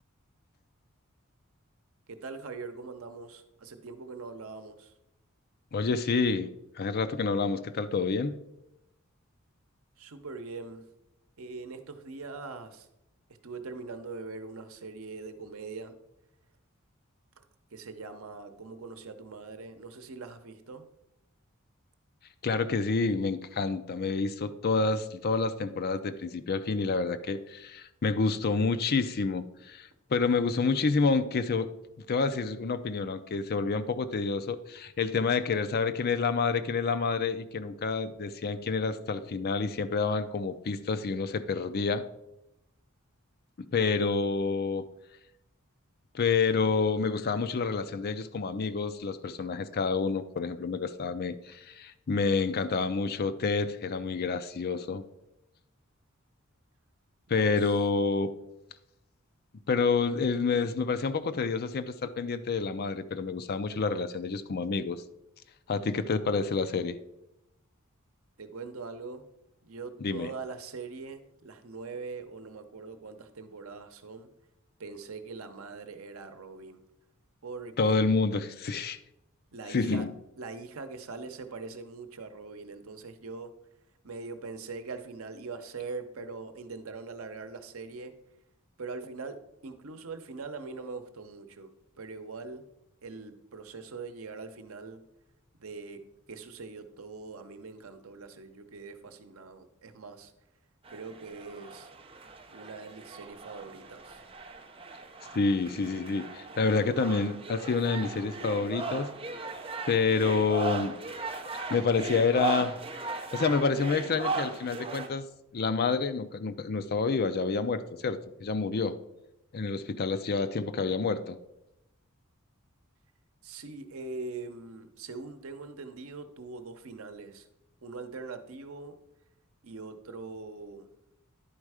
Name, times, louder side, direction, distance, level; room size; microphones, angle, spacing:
voice 1, 2.1-4.9 10.0-10.9 11.4-12.9 13.3-16.0 17.4-17.5 17.7-20.9 57.3-57.7 68.4-69.2 69.6-74.3 74.8-76.8 77.4-78.0 79.5-80.1 80.4-83.5 84.0-88.2 88.8-91.7 92.0-92.7 93.0-95.0 95.6-100.3 100.9-101.9 102.5-104.2 123.4-127.5 127.8-129.0 129.6-130.9, right 4 dB, 75° right, 0.8 m, -42 dB
voice 2, 5.7-8.4 22.4-31.7 32.1-42.0 43.6-44.9 46.1-55.0 57.3-58.3 59.7-65.0 65.7-67.0 70.0-70.3 77.8-79.0 79.7-80.1 105.3-109.1 109.9-110.9 111.7-112.8 113.1-115.3 115.5-119.0 119.5-121.4, left 4 dB, 50° left, 0.5 m, -28 dB
sound 1, 100.8-115.1, right 3 dB, 25° right, 0.7 m, -37 dB
10.5 x 4.4 x 4.8 m
head